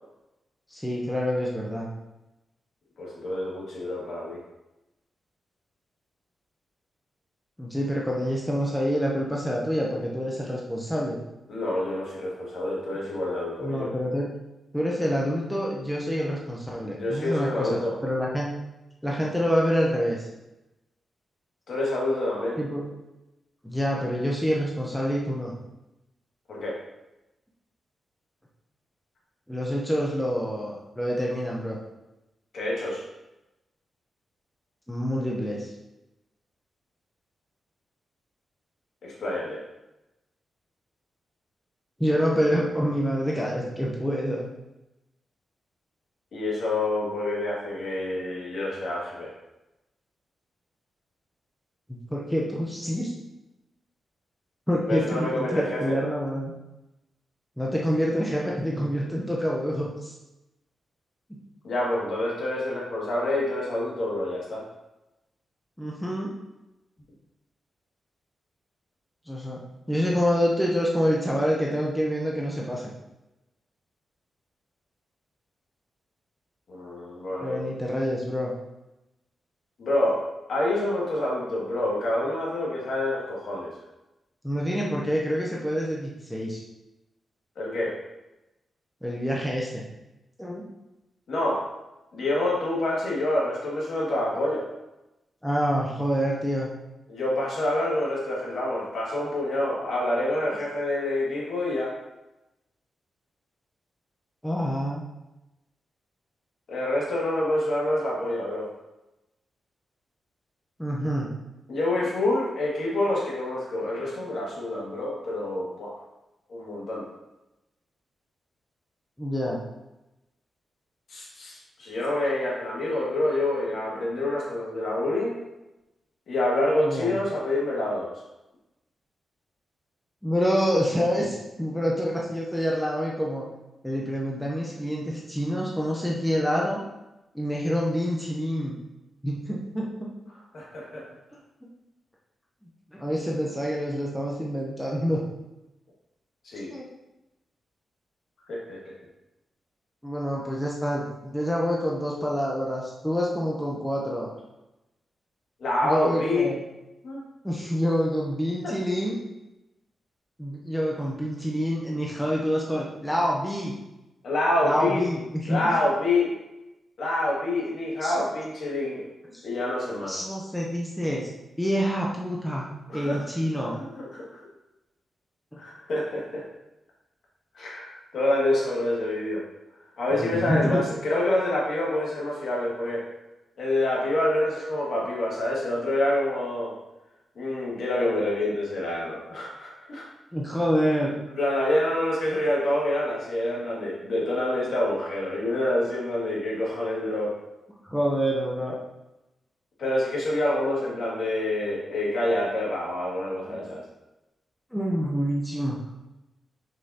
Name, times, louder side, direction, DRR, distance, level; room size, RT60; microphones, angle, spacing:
voice 1, 0.7-1.9 7.6-11.2 13.6-14.3 14.7-18.6 19.0-20.3 22.6-22.9 23.6-25.5 29.5-31.8 34.9-35.7 42.0-44.5 52.1-53.1 54.7-56.5 57.6-60.1 65.8-66.3 69.3-69.6 69.9-72.9 77.4-78.5 84.4-86.6 89.0-89.8 90.4-90.6 95.4-96.7 104.4-105.0 110.8-111.3 119.2-119.6 126.8-127.1 130.2-133.5 133.8-136.8 137.3-138.8 139.2-140.1 142.9-145.3 146.7-146.9 150.0-154.3 155.8-156.6 157.4-159.2 160.4-163.8 164.6-165.7 168.0-168.2 169.3-169.5 170.0-173.8 180.1-180.9 190.3-191.1 197.8-198.8 203.5-203.6 204.7-205.8, equal, ahead, -3 dB, 0.7 m, -27 dB
voice 2, 3.0-4.4 11.5-13.9 16.8-17.9 21.7-22.6 26.5-26.8 32.5-33.0 39.0-39.6 46.3-49.3 54.9-56.0 61.6-64.6 76.7-77.7 79.8-80.2 80.5-83.7 87.6-87.9 91.3-91.6 92.1-94.6 97.1-101.9 106.7-108.7 111.7-115.9 116.5-117.1 121.1-125.3 126.3-128.1 140.5-141.0 146.4-146.7 148.5-148.9 155.6-156.5 157.0-157.2 158.6-158.7 164.2-165.1 165.5-166.3 167.0-169.0 169.4-170.1 172.9-173.2 173.6-174.4 175.6-176.4 177.5-179.4 180.0-183.0 183.6-186.7 187.4-190.1 191.4-197.3 199.8-203.8, left 1 dB, 60° left, -4 dB, 2.1 m, -27 dB
6.6 x 5.4 x 2.9 m, 0.96 s
wide cardioid pair, 170°, 0 cm